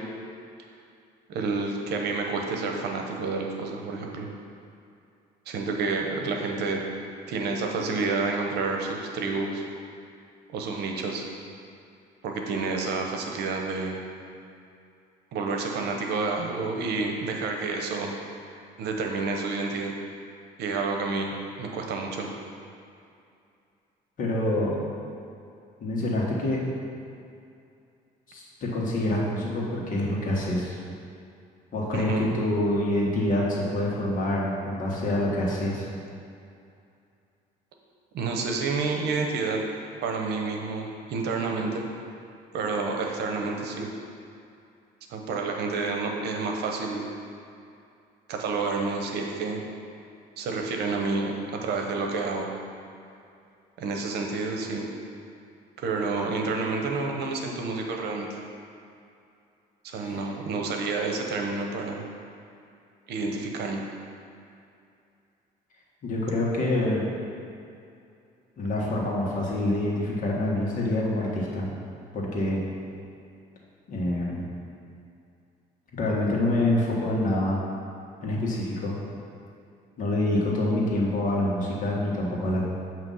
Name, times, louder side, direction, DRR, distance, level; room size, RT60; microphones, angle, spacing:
voice 1, 1.3-4.3 5.5-6.8 7.3-9.7 10.5-11.2 12.2-14.0 15.3-18.2 18.8-19.9 20.6-22.3 31.9-32.2 38.1-39.6 40.0-41.8 42.5-43.9 45.1-47.1 48.3-49.6 50.4-52.5 53.8-54.9 55.8-58.3 59.8-62.0 63.1-63.8, right 3 dB, 75° right, 2 dB, 0.8 m, -29 dB
voice 2, 24.2-24.8 25.8-26.6 28.3-30.8 31.7-35.9 60.0-60.2 66.0-67.1 68.6-71.7 72.1-72.7 73.9-74.5 75.9-77.6 78.2-79.0 80.0-82.7, left 1 dB, 50° left, -4 dB, 1.4 m, -26 dB
7.5 x 2.9 x 5.5 m, 2.5 s
cardioid pair, 110°, 17 cm